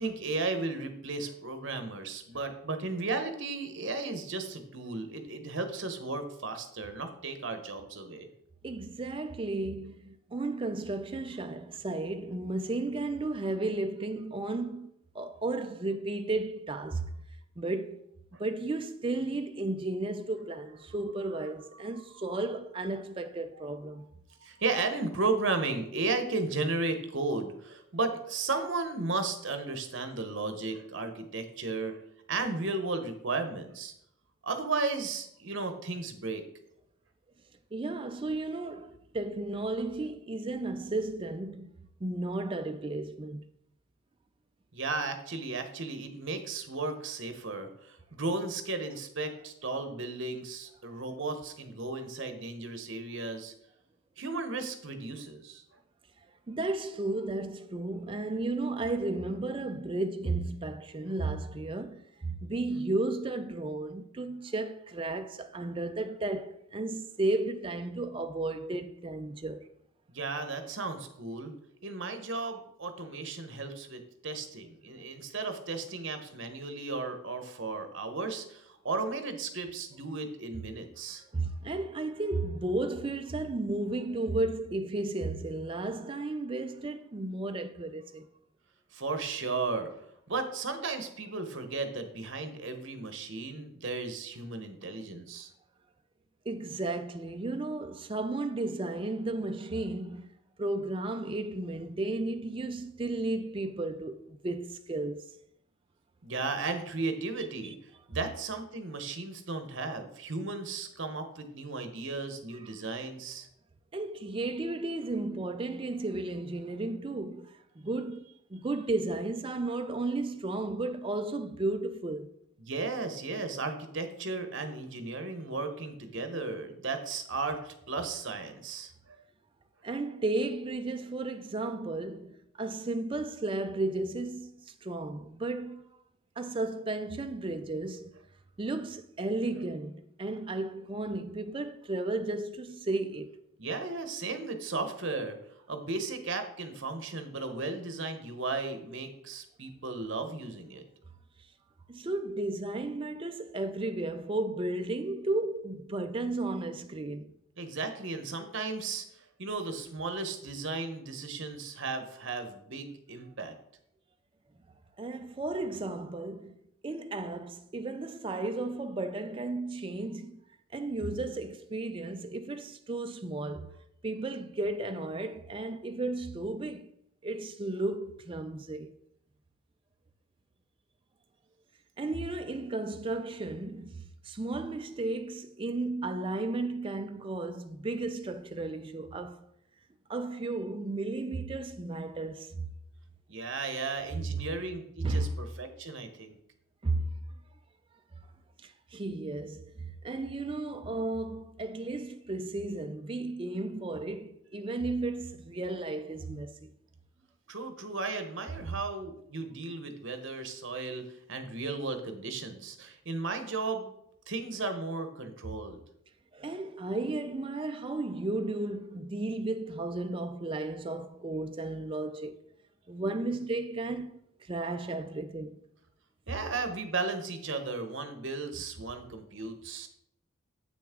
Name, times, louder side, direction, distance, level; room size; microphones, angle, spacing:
voice 1, 0.0-8.3 22.3-22.4 24.4-32.0 32.3-33.9 34.4-36.4 44.7-53.5 54.2-55.6 70.1-71.5 71.8-81.2 88.9-95.5 106.2-107.7 108.1-113.5 122.6-129.2 143.6-145.4 145.7-150.8 157.6-159.0 159.4-163.5 193.3-196.4 207.5-211.0 211.3-213.9 214.3-215.8 226.3-229.9, right 3 dB, 60° right, 1.0 m, -35 dB
voice 2, 8.6-17.1 17.6-18.0 18.4-24.1 37.7-43.4 56.5-69.7 81.3-88.2 96.5-100.3 100.6-105.4 112.6-112.7 113.9-118.3 118.5-122.3 129.8-136.0 136.4-138.1 138.6-143.4 151.9-157.3 165.0-166.6 166.8-170.4 170.7-176.9 177.2-178.9 182.0-189.4 190.1-192.7 195.0-195.4 196.8-197.1 198.6-206.7 216.3-222.4 222.9-225.6, right 2 dB, 25° right, 0.4 m, -34 dB
7.9 x 6.1 x 3.6 m
head